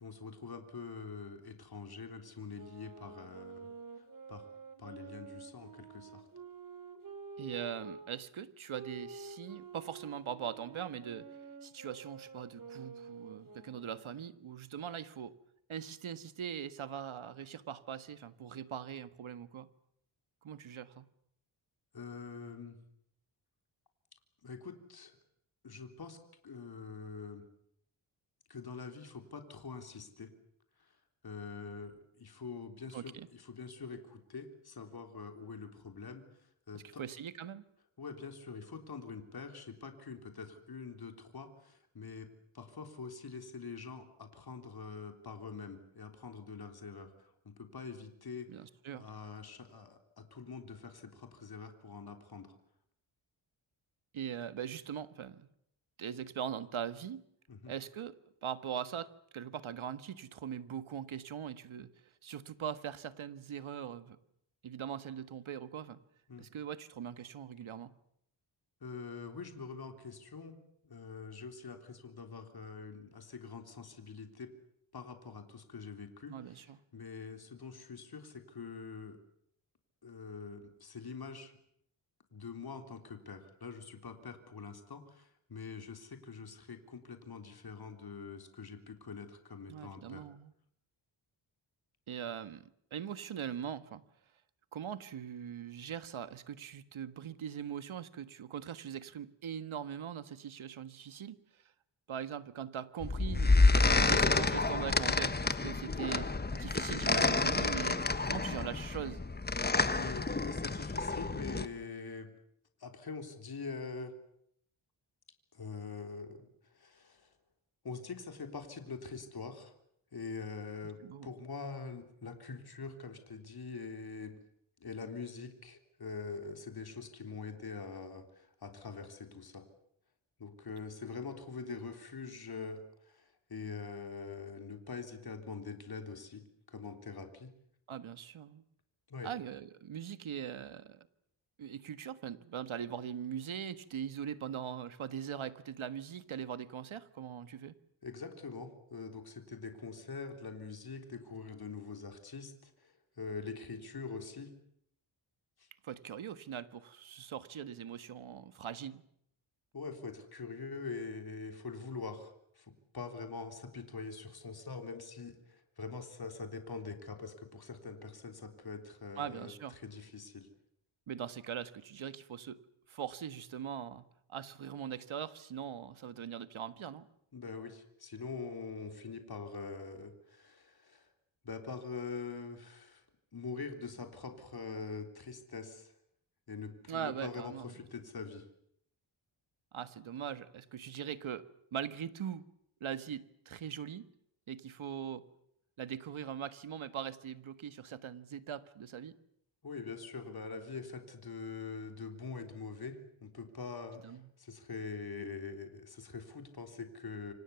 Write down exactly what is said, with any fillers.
On se retrouve un peu étranger, même si on est lié par, euh, par, par les liens du sang, en quelque sorte. Et hem, est-ce que tu as des signes, pas forcément par rapport à ton père, mais de situations, je sais pas, de couple ou heu, quelqu'un d'autre de la famille où justement là, il faut insister, insister et ça va réussir par passer, enfin pour réparer un problème ou quoi? Comment tu gères ça? Euh, Bah écoute, je pense que, euh, que dans la vie, il faut pas trop insister. Euh, il faut bien sûr, OK. il faut bien sûr écouter, savoir euh, où est le problème. Euh, Est-ce qu'il faut essayer quand même? Ouais, bien sûr, il faut tendre une perche, et pas qu'une, peut-être une, deux, trois, mais parfois, il faut aussi laisser les gens apprendre euh, par eux-mêmes et apprendre de leurs erreurs. On ne peut pas éviter Bien sûr. à, cha- à- à tout le monde de faire ses propres erreurs pour en apprendre. Et heu, bah, justement, enfin, tes expériences dans ta vie, est-ce Mhm. que par rapport à ça, quelque part, tu as grandi, tu te remets beaucoup en question et tu veux surtout pas faire certaines erreurs, heu, évidemment celles de ton père ou quoi, enfin, est-ce que Mm. ouais, tu te remets en question régulièrement? Euh, oui, je me remets en question. Euh, j'ai aussi l'impression d'avoir euh, une assez grande sensibilité par rapport à tout ce que j'ai Ouais, vécu. bien sûr. Mais ce dont je suis sûr, c'est que euh, c'est l'image de moi en tant que père. Là, je ne suis pas père pour l'instant, mais je sais que je serai complètement différent de ce que j'ai pu connaître comme Ouais, étant un père. évidemment. Et hem, émotionnellement, enfin, comment tu gères ça? Est-ce que tu te brides tes émotions? Est-ce que tu au contraire, tu les exprimes énormément dans cette situation difficile? Par exemple, quand tu as compris la séparation laisse tomber avec ton père, est-ce que c'était difficile? Tu l'as compris, mais comment tu gères la chose? Euh, c'est difficile, mais après, on se dit, euh, euh, on se dit que ça fait partie de notre histoire. Et euh, C'est pour beau. moi, la culture, comme je t'ai dit, et, et la musique, euh, c'est des choses qui m'ont aidé à, à traverser tout ça. Donc, euh, c'est vraiment trouver des refuges euh, et euh, ne pas hésiter à demander de l'aide aussi, comme en thérapie. Ah bien sûr. Oui. Ah, heu, musique et heu et culture, enfin, par exemple, tu allé voir des musées, tu t'es isolé pendant, je sais pas, des heures à écouter de la musique, tu allé voir des concerts? Comment tu fais? Exactement. Euh, donc c'était des concerts, de la musique, découvrir de nouveaux artistes, euh, l'écriture aussi. Faut être curieux au final pour se sortir des émotions fragiles. Ouais, faut être curieux et il faut le vouloir. Faut pas vraiment s'apitoyer sur son sort, même si vraiment ça, ça dépend des cas, parce que pour certaines personnes, ça peut être Ah bien euh, sûr. très difficile. Mais dans ces cas-là, est-ce que tu dirais qu'il faut se forcer justement à s'ouvrir au monde extérieur? Sinon, ça va devenir de pire en pire, non? Ben oui, sinon on finit par, euh, ben par euh, mourir de sa propre euh, tristesse et ne plus ne Ouais, pas ouais, vraiment carrément. profiter de sa vie. Ah, c'est dommage. Est-ce que tu dirais que malgré tout, la vie est très jolie et qu'il faut la découvrir un maximum et pas rester bloqué sur certaines étapes de sa vie? Oui, bien sûr, bah, la vie est faite de, de bons et de mauvais. On peut pas, Évidemment. ce serait, ce serait fou de penser que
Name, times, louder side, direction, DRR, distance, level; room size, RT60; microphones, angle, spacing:
voice 1, 0.0-4.5 4.8-6.3 21.9-22.8 24.4-25.2 25.6-27.5 28.5-30.3 30.8-31.0 31.2-37.0 38.0-48.5 48.9-52.5 57.5-57.7 66.3-66.5 68.8-70.6 70.8-74.5 74.9-79.2 80.0-81.5 82.3-90.3 109.9-112.3 112.8-114.1 115.5-117.3 117.8-119.8 120.1-124.4 124.8-129.7 130.4-137.5 139.1-139.3 148.0-154.5 155.6-155.7 159.7-170.5 177.3-181.1 181.4-183.0 183.3-186.0 186.5-188.5 199.6-207.3, left 4 dB, 50° left, 6 dB, 3.7 m, -44 dB
sound 1, 2.5-8.0 8.7-14.3, right 5 dB, 40° right, 3.9 m, -49 dB
voice 2, 7.4-11.3 11.6-15.3 15.7-19.7 20.4-21.1 32.9-33.3 36.7-37.6 48.5-49.1 54.1-55.5 56.0-57.2 57.7-58.2 58.4-61.9 62.2-64.2 64.6-66.0 66.4-67.9 76.3-76.8 89.7-90.5 92.1-92.6 92.9-94.0 94.7-101.6 102.1-108.0 108.3-109.2 121.0-121.3 137.9-138.6 139.2-141.1 141.6-147.7 155.8-159.0 169.2-169.8 171.1-172.6 172.9-174.0 174.3-177.1 186.9-187.7 189.7-191.5 191.7-192.4 192.8-194.1 194.5-195.2 195.8-199.1 204.0-204.3, right 9 dB, 75° right, 13 dB, 1.6 m, -41 dB
sound 2, 103.0-111.7, left 3 dB, 20° left, 1.3 m, -29 dB
28.5 x 26.0 x 7.1 m, 0.71 s
wide cardioid pair, 95°, 48 cm